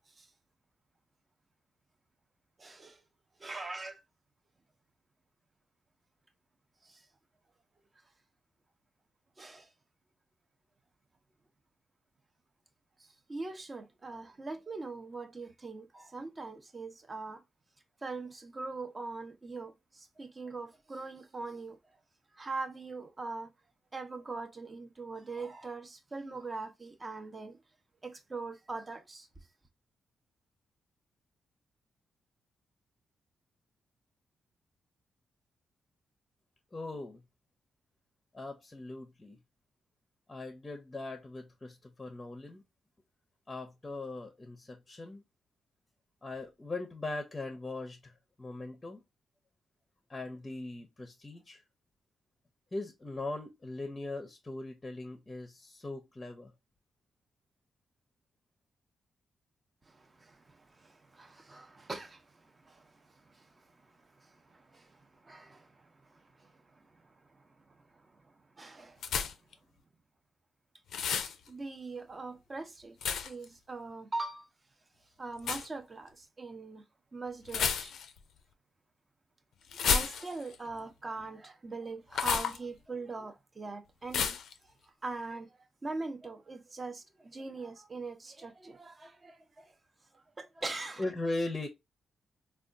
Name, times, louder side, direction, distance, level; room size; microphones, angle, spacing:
voice 1, 2.6-3.0 3.4-4.0 6.8-7.0 9.4-9.7 13.3-17.4 18.0-21.8 22.4-23.5 23.9-27.6 28.0-29.3 59.9-69.3 71.5-74.5 75.2-76.8 77.1-78.0 79.7-84.4 84.8-89.7 90.1-91.1, right 3 dB, 30° right, 0.7 m, -42 dB
voice 2, 36.7-37.2 38.3-39.4 40.3-42.6 43.5-45.2 46.2-49.0 50.1-51.6 52.7-56.5 91.0-91.7, left 2 dB, 25° left, 0.6 m, -40 dB
sound 1, 69.0-69.5 70.9-71.3 73.0-73.4 75.4-75.7 77.5-78.2 79.7-80.5 82.1-82.6 84.1-84.5, left 7 dB, 80° left, 0.4 m, -31 dB
3.5 x 2.3 x 2.4 m
cardioid pair, 80°, 0 cm